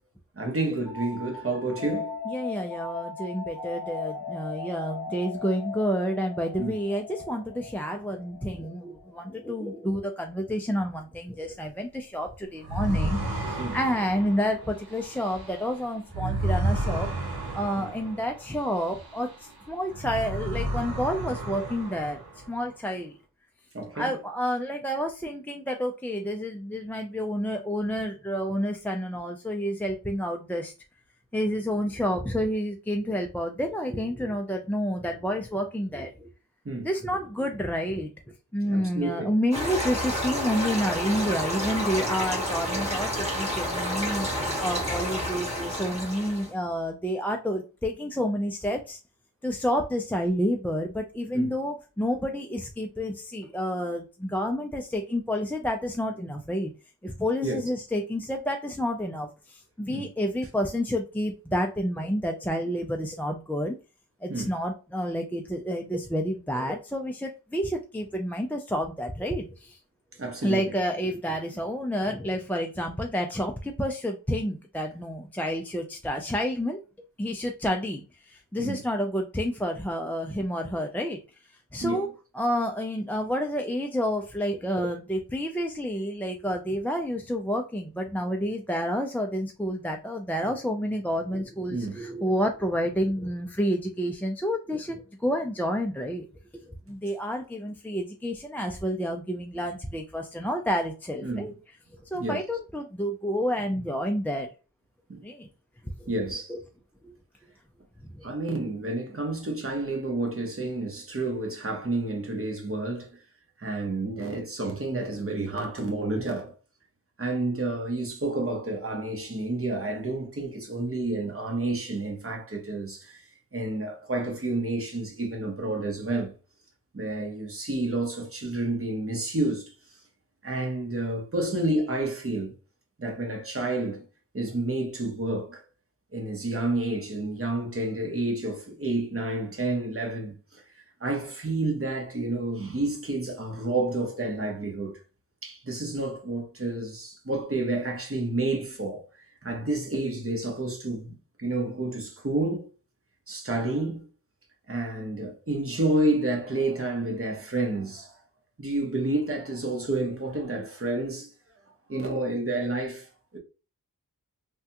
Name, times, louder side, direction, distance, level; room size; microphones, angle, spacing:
voice 1, 0.4-2.2 6.6-6.8 13.6-13.8 17.8-17.9 23.7-24.1 36.6-36.9 38.7-39.3 44.5-44.6 51.3-51.5 57.4-57.6 59.9-60.1 64.3-64.5 70.2-70.8 78.6-78.8 81.8-82.0 91.7-92.0 101.2-101.5 102.1-102.4 105.1-105.2 106.1-106.5 108.2-113.2 113.6-116.5 117.2-126.3 126.9-129.7 130.4-132.5 133.0-134.0 134.3-135.6 136.1-145.0 145.4-152.7 153.3-154.0 154.7-158.2 158.6-161.3 161.9-163.4, right 2 dB, 35° right, 1.2 m, -30 dB
sound 1, 0.9-10.2, left 4 dB, 90° left, 0.6 m, -39 dB
voice 2, 2.3-17.1 17.5-23.2 23.9-30.7 31.3-36.3 36.8-38.1 38.5-49.0 49.4-56.7 57.0-63.8 64.2-69.8 70.4-76.8 77.2-81.2 81.7-82.1 82.3-96.3 96.9-101.5 102.1-104.5 105.2-105.5 106.0-106.1 106.5-106.6 107.0-107.2, equal, 5° left, 0.4 m, -29 dB
sound 2, 12.6-19.5 19.9-22.6, right 1 dB, 75° right, 0.9 m, -32 dB
sound 3, 39.5-46.5, equal, 20° right, 1.7 m, -30 dB
3.4 x 2.3 x 2.8 m
wide cardioid pair, 50°, 36 cm